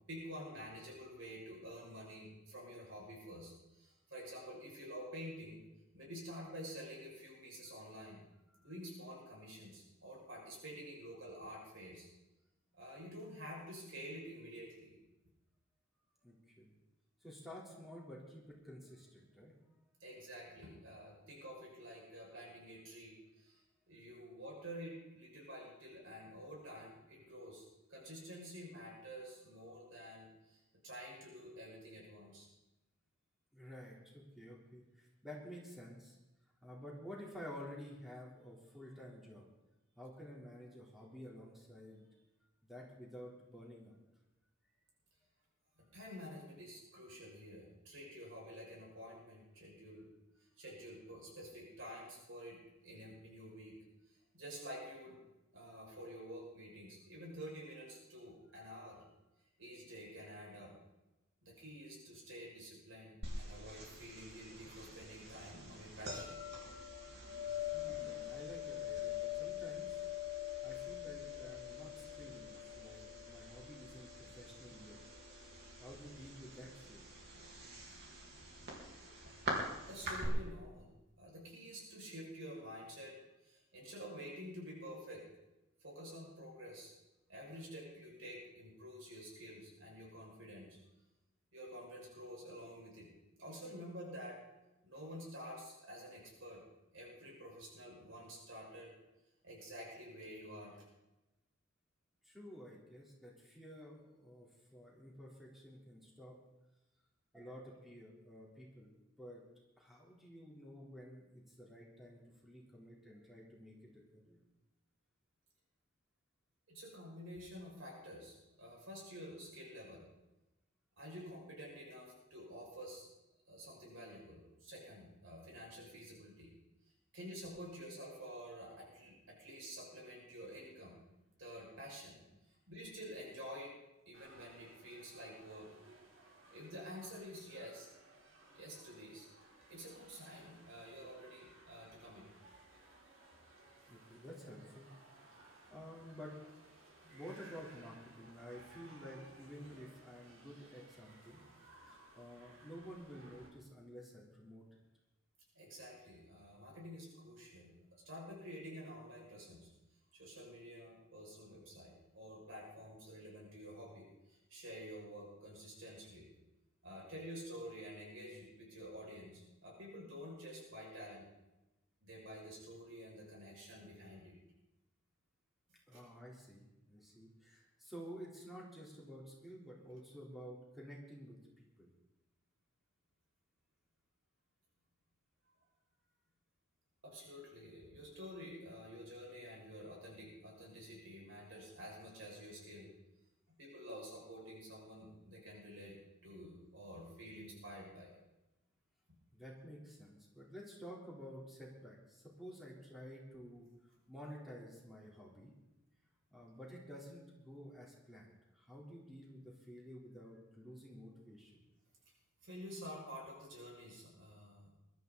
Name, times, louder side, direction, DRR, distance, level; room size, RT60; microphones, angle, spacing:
voice 1, 0.1-5.6 5.9-8.2 8.6-12.1 12.7-15.0 20.0-23.6 23.9-32.5 45.8-50.1 50.6-53.8 54.1-55.2 55.5-59.0 59.6-60.7 61.4-66.4 79.9-83.1 83.4-85.2 85.8-86.9 87.3-90.8 91.5-93.1 93.4-94.4 94.8-96.6 96.9-98.9 99.4-100.9 116.7-120.0 121.0-123.1 123.5-126.5 127.1-131.0 131.4-132.2 132.5-133.7 134.1-135.7 136.5-137.9 138.5-139.3 139.7-142.3 155.5-159.7 160.1-166.3 166.8-171.3 172.0-174.4 175.9-176.0 187.0-192.9 193.6-196.0 196.2-198.1 212.4-214.7, equal, 70° right, -2 dB, 6.2 m, -50 dB
voice 2, 16.2-16.7 17.2-19.5 33.5-36.2 36.6-39.5 40.0-42.1 42.7-44.0 67.7-70.0 70.6-75.0 75.4-77.1 102.2-106.4 107.3-108.9 109.2-109.4 109.8-114.4 126.1-126.2 127.2-127.3 128.4-128.5 129.1-129.2 143.9-144.9 145.7-146.3 147.0-151.4 151.7-154.6 175.9-181.9 199.3-203.7 204.1-205.5 206.3-211.6, equal, ahead, -4 dB, 3.7 m, -52 dB
sound 1, 63.2-80.3, left 4 dB, 55° right, 3.7 m, -44 dB
sound 2, 134.1-153.5, right 2 dB, 90° right, 3.9 m, -61 dB
22.0 x 12.5 x 4.1 m, 0.99 s
head